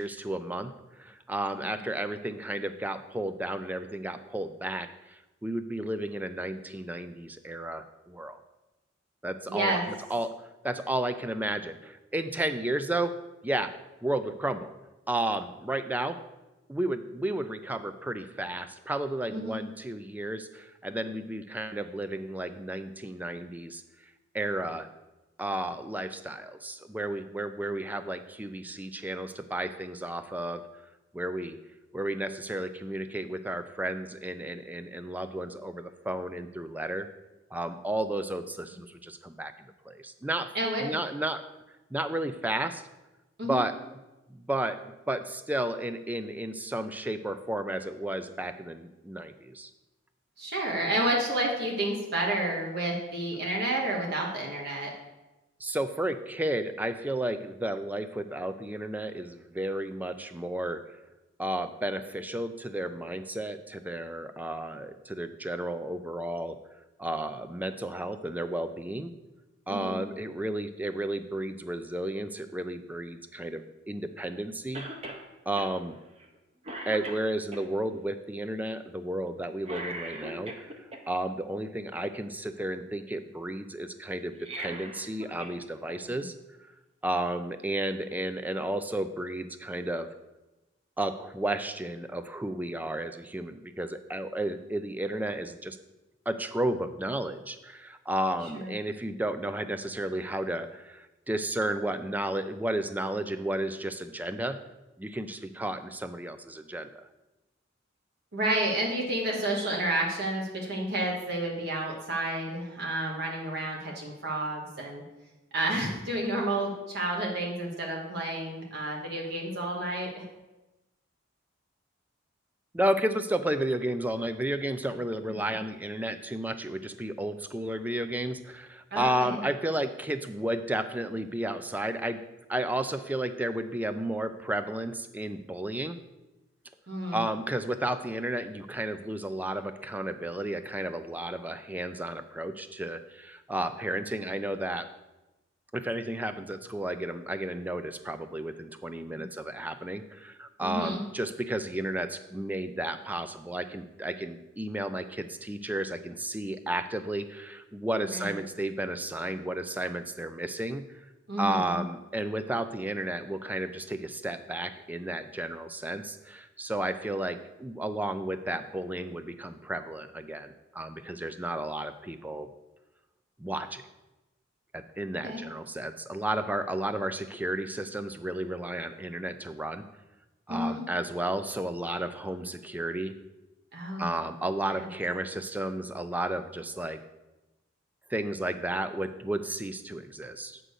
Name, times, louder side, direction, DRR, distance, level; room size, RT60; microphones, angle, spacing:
voice 1, 0.0-8.4 9.2-10.3 10.6-13.1 13.4-13.7 14.0-14.7 15.1-16.2 16.7-23.8 24.3-24.9 25.4-30.6 31.1-31.6 31.9-37.1 37.5-39.5 39.9-40.5 40.8-41.4 41.9-42.8 43.4-43.8 44.3-44.8 45.1-49.7 55.6-61.0 61.4-66.6 67.0-69.1 69.7-74.9 75.5-76.0 76.9-86.3 86.6-86.7 87.0-90.1 91.0-95.8 96.3-104.6 105.0-107.0 122.7-132.2 132.5-136.0 137.1-144.9 145.7-161.0 161.4-172.5 173.4-173.8 174.7-179.8 180.5-183.1 184.0-187.0 188.1-190.6, right 1 dB, 10° right, 10 dB, 0.4 m, -33 dB
voice 2, 9.5-9.8 19.3-19.6 40.5-40.9 43.4-43.6 50.4-54.9 69.7-70.0 86.2-86.3 98.5-98.7 108.3-115.0 115.5-120.2 128.9-129.4 136.9-137.2 149.1-149.2 150.6-151.1 158.1-158.3 161.3-161.8 175.2-175.4 180.5-180.8 183.7-184.1 184.7-184.9, right 1 dB, 60° right, -1 dB, 1.3 m, -30 dB
Cough, 74.7-75.2 75.6-75.7 76.2-76.4 76.6-77.6 79.6-81.0 84.3-85.6 85.9-86.0 87.1-87.2, right 1 dB, 35° right, 0.8 m, -39 dB
7.9 x 3.8 x 6.4 m, 1.0 s
head